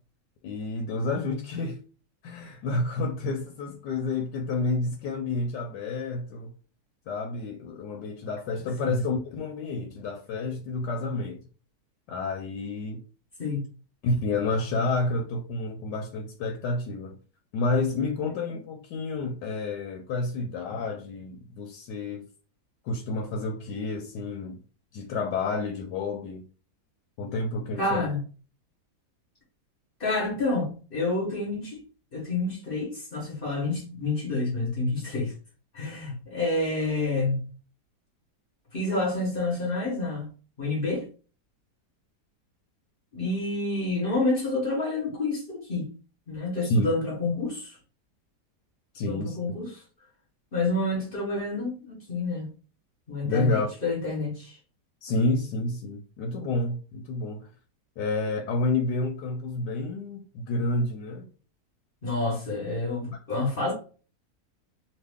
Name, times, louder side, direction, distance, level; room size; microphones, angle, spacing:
voice 1, 0.4-1.8 2.2-6.5 7.1-11.4 12.1-13.0 14.0-17.2 17.5-22.3 22.8-24.6 24.9-26.4 27.2-28.1 46.6-46.9 48.9-49.4 53.2-53.7 55.0-57.5 58.0-61.3, left 2 dB, 90° left, 1.2 m, -29 dB
voice 2, 27.8-28.2 30.0-31.8 32.1-35.3 35.7-37.5 38.7-40.3 40.6-41.0 43.1-45.9 46.3-47.8 49.1-49.7 50.5-52.5 53.1-54.6 62.0-63.7, left 2 dB, 35° left, 1.1 m, -28 dB
3.0 x 2.4 x 3.4 m
omnidirectional pair, 1.8 m